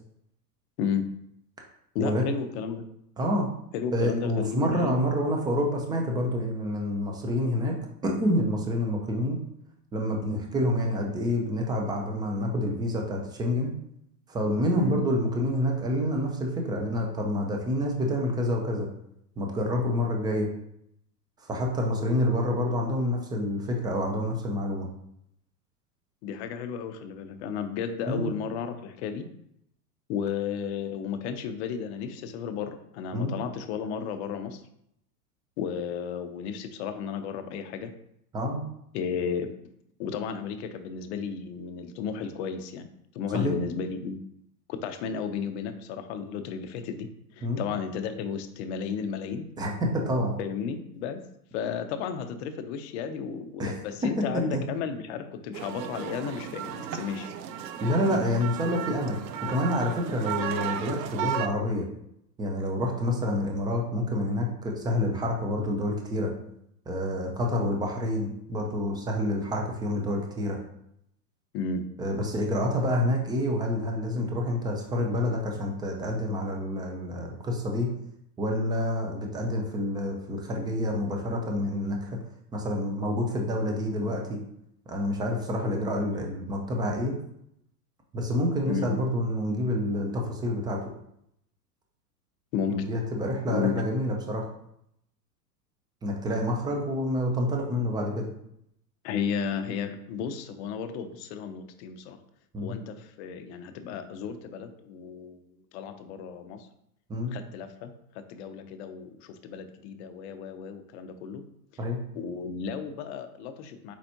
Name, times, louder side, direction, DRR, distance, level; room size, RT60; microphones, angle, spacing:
voice 1, 1.9-2.8 3.7-4.9 14.7-15.0 26.2-29.2 30.1-34.6 35.6-37.9 38.9-39.5 40.0-42.9 43.1-44.2 44.7-49.5 50.4-51.2 51.5-57.3 71.5-71.8 88.7-88.9 92.5-92.8 93.5-93.7 99.0-102.2 102.6-106.7 107.3-107.9 108.3-111.4 112.1-114.0, left 7 dB, 45° left, 8 dB, 0.6 m, -33 dB
voice 2, 3.2-3.5 3.9-7.8 8.0-9.4 9.9-13.7 14.3-18.9 19.4-20.5 21.4-24.9 28.0-28.3 33.1-33.3 38.3-38.6 43.3-43.6 47.4-47.6 49.6-50.4 53.6-53.7 54.5-54.6 57.8-61.9 62.4-66.3 66.9-70.6 72.0-77.9 78.4-82.1 82.5-84.4 84.9-87.1 88.1-90.8 92.7-94.5 96.0-98.3 102.5-102.8 107.1-107.3 111.8-112.0, left 1 dB, 10° right, 1 dB, 0.5 m, -28 dB
sound 1, 55.5-61.5, right 9 dB, 85° right, 0.6 m, -34 dB
4.5 x 4.1 x 2.8 m, 0.75 s
hypercardioid pair, 120°, 48 cm